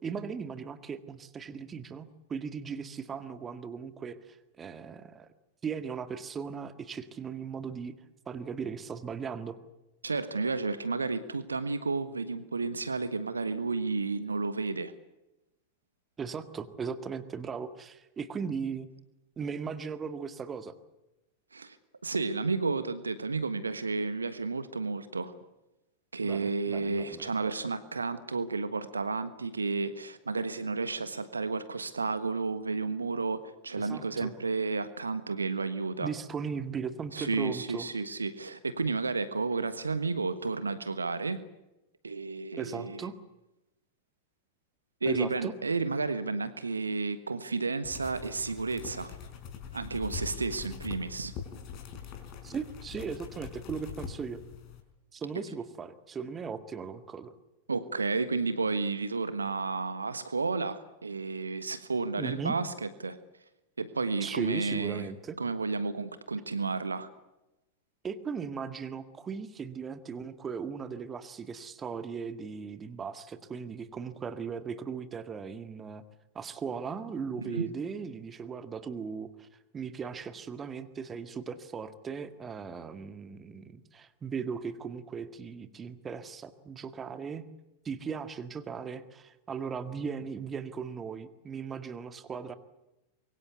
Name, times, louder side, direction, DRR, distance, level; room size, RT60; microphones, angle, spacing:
voice 1, 0.0-5.3 5.6-7.9 8.3-9.6 16.2-18.9 19.4-20.7 26.2-27.4 33.8-34.3 36.0-37.9 42.6-43.2 45.1-45.5 52.4-54.4 55.1-57.3 62.2-62.6 64.2-65.4 68.0-76.0 76.3-79.5 79.7-87.5 87.8-92.5, right 6 dB, 20° right, 10 dB, 1.9 m, -38 dB
voice 2, 10.0-14.9 21.5-21.8 22.0-25.3 26.1-36.1 37.1-41.4 42.0-43.1 45.0-49.2 49.7-51.3 57.7-63.2 63.8-65.1 65.4-67.1 77.4-77.7, right 4 dB, 75° right, 13 dB, 1.4 m, -32 dB
sound 1, 47.8-54.8, left 7 dB, 40° left, 4.8 m, -43 dB
25.0 x 23.5 x 8.3 m, 0.96 s
figure-of-eight pair, 90°, 0 cm